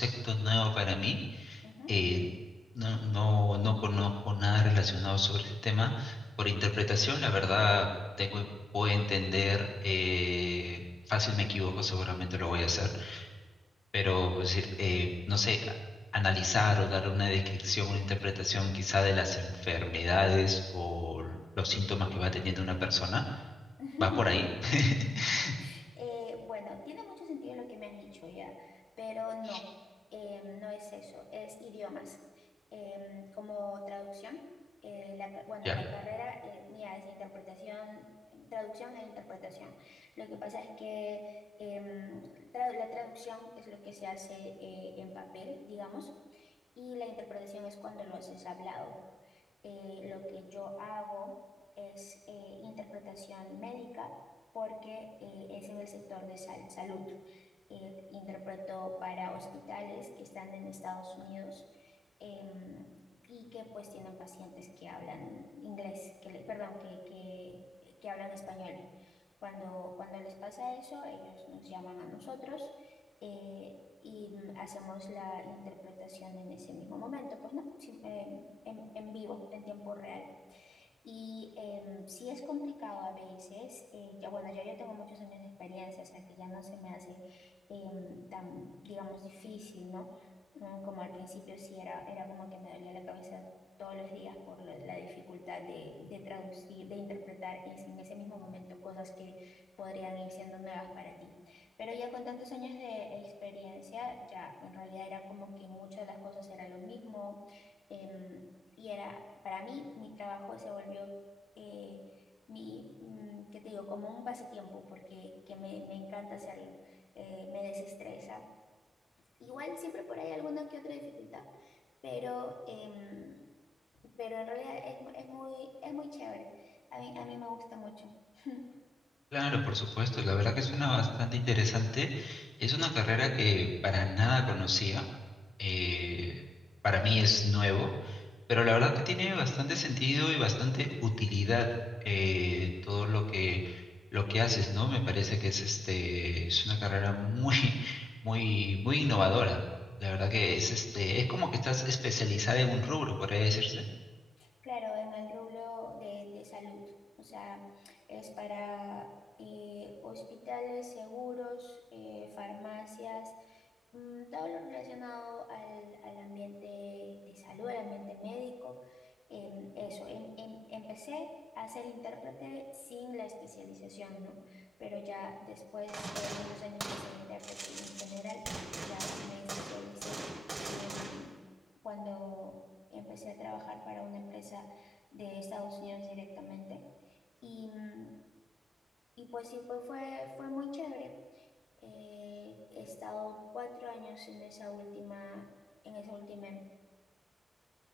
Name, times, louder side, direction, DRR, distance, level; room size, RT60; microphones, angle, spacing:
voice 1, 0.0-2.3 2.7-7.9 8.2-13.3 13.9-15.6 16.1-23.5 24.0-25.5 29.5-29.6 35.6-35.8 129.3-135.1 135.6-136.4 136.8-141.7 142.0-143.9 144.1-149.7 150.0-153.8, left 3 dB, 55° left, 1 dB, 3.4 m, -30 dB
voice 2, 1.6-2.1 23.8-25.1 25.6-29.7 30.1-34.4 34.8-49.0 49.3-51.4 51.8-54.1 54.5-62.9 63.3-73.7 74.0-90.3 90.5-93.5 93.8-108.5 108.8-111.1 111.5-112.0 112.5-118.5 119.4-123.4 124.0-128.7 154.4-156.8 157.2-159.1 159.4-163.7 163.9-171.3 171.5-180.2 180.7-181.3 181.8-182.6 182.9-186.8 187.1-188.2 189.2-191.5 191.8-195.5 195.8-196.6, left 4 dB, 90° left, 2 dB, 3.5 m, -44 dB
sound 1, 175.9-177.1 177.4-181.2, right 2 dB, 25° right, 6.4 m, -41 dB
23.0 x 21.5 x 9.7 m, 1.4 s
wide cardioid pair, 110°, 0 cm